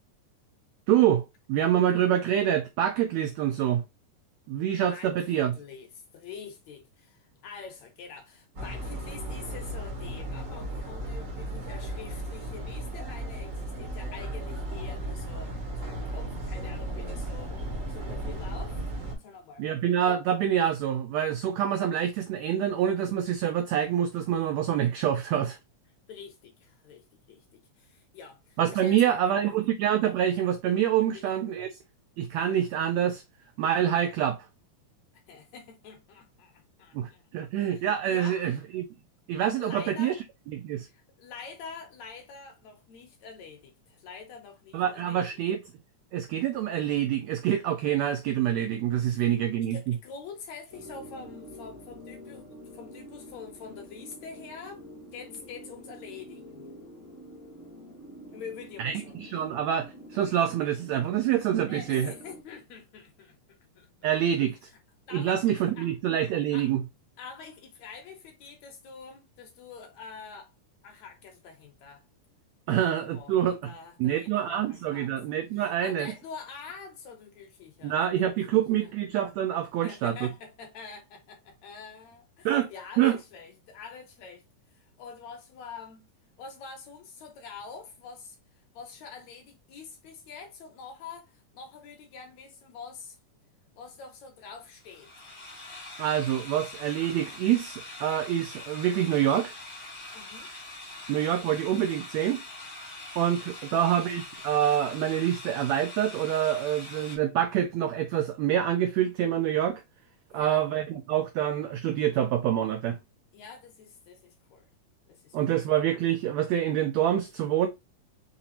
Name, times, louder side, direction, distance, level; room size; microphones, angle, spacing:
voice 1, 0.9-3.8 4.5-5.6 19.6-25.6 28.6-31.7 32.2-33.2 33.6-34.5 36.9-38.8 39.3-40.1 40.5-40.9 44.7-45.6 46.1-49.9 58.8-62.1 64.0-64.7 65.1-66.8 72.7-73.7 74.0-76.1 77.8-80.3 82.4-82.7 83.0-83.2 96.0-99.5 101.1-102.4 103.2-109.8 110.3-113.0 115.3-117.7, right 10 dB, 90° right, 1.5 m, -26 dB
voice 2, 4.9-17.6 17.9-18.8 19.1-19.7 26.1-29.6 31.0-31.4 35.1-37.3 37.7-38.6 39.6-40.2 40.9-45.4 49.0-49.3 49.6-54.9 55.1-56.7 58.3-59.2 61.7-63.9 64.3-64.4 64.7-64.8 65.1-65.9 66.5-66.8 67.2-70.5 70.8-72.1 72.7-75.2 75.6-78.9 79.8-84.4 84.7-86.1 86.4-93.2 93.7-95.3 100.1-100.5 103.6-104.0 110.3-110.6 113.3-114.7 115.1-115.6, left 5 dB, 70° left, 1.8 m, -46 dB
sound 1, 8.6-19.2, right 1 dB, 70° right, 0.7 m, -35 dB
sound 2, 50.7-62.4, equal, 10° right, 0.7 m, -47 dB
sound 3, 94.8-107.2, left 2 dB, 30° left, 0.9 m, -43 dB
5.5 x 2.9 x 2.8 m
omnidirectional pair, 3.7 m